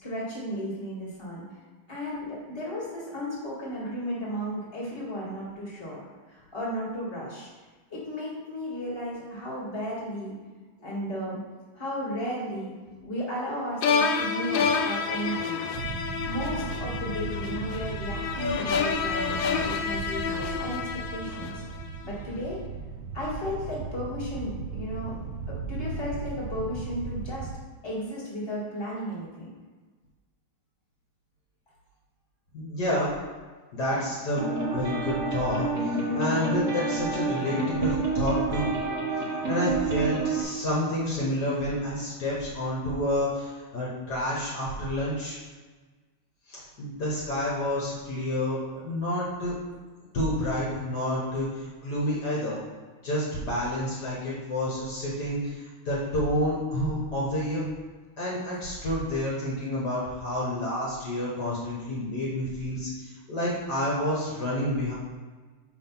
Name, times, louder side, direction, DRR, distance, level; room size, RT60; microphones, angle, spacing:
voice 1, 0.0-1.4 1.9-6.0 6.3-7.5 7.9-11.4 11.7-12.7 13.0-15.7 16.2-20.8 21.1-21.6 22.0-22.6 23.1-25.2 25.5-27.5 27.8-29.5, equal, 15° left, -8 dB, 1.9 m, -34 dB
sound 1, 13.8-22.0, left 5 dB, 70° left, 1.2 m, -29 dB
sound 2, 15.7-27.5, right 5 dB, 90° right, 1.5 m, -37 dB
voice 2, 32.5-33.1 33.7-34.4 34.7-38.7 39.3-45.4 46.5-49.5 50.1-52.6 53.0-57.7 58.2-64.9, left 1 dB, 55° left, -6 dB, 1.7 m, -29 dB
sound 3, 34.4-40.4, right 3 dB, 40° right, 1.5 m, -29 dB
5.3 x 4.2 x 5.8 m, 1.4 s
omnidirectional pair, 2.3 m